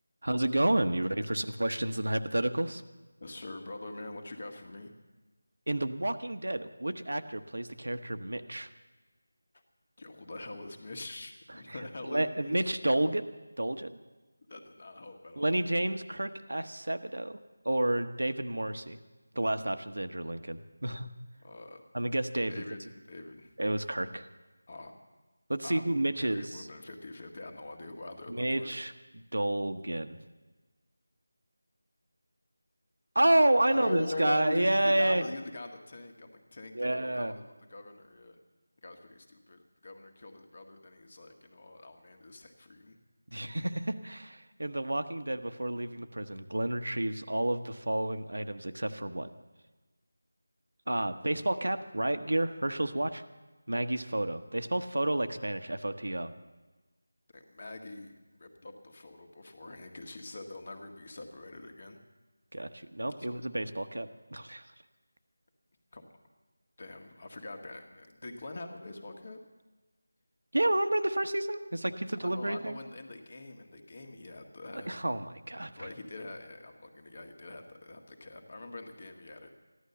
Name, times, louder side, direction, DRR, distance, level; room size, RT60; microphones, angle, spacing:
voice 1, 0.2-2.8 5.7-8.7 11.7-11.8 12.0-13.3 13.6-14.0 15.4-17.4 17.6-19.0 19.3-21.1 21.9-22.5 23.6-24.3 25.5-26.7 28.3-30.2 33.1-35.2 36.7-37.4 43.3-49.3 50.9-53.2 53.7-56.3 62.5-64.7 70.5-72.8 74.9-75.9, right 1 dB, 85° right, 9 dB, 1.0 m, -30 dB
voice 2, 3.2-4.9 10.0-12.7 14.5-15.5 21.4-21.8 22.5-23.5 24.7-24.9 25.6-25.8 26.2-28.7 33.6-37.4 37.7-38.4 38.8-42.9 57.3-62.0 63.2-63.3 65.9-66.0 66.8-69.4 72.2-74.9 75.8-79.5, left 2 dB, 40° left, 4 dB, 1.7 m, -43 dB
14.5 x 11.5 x 6.9 m, 1.2 s
figure-of-eight pair, 175°, 0 cm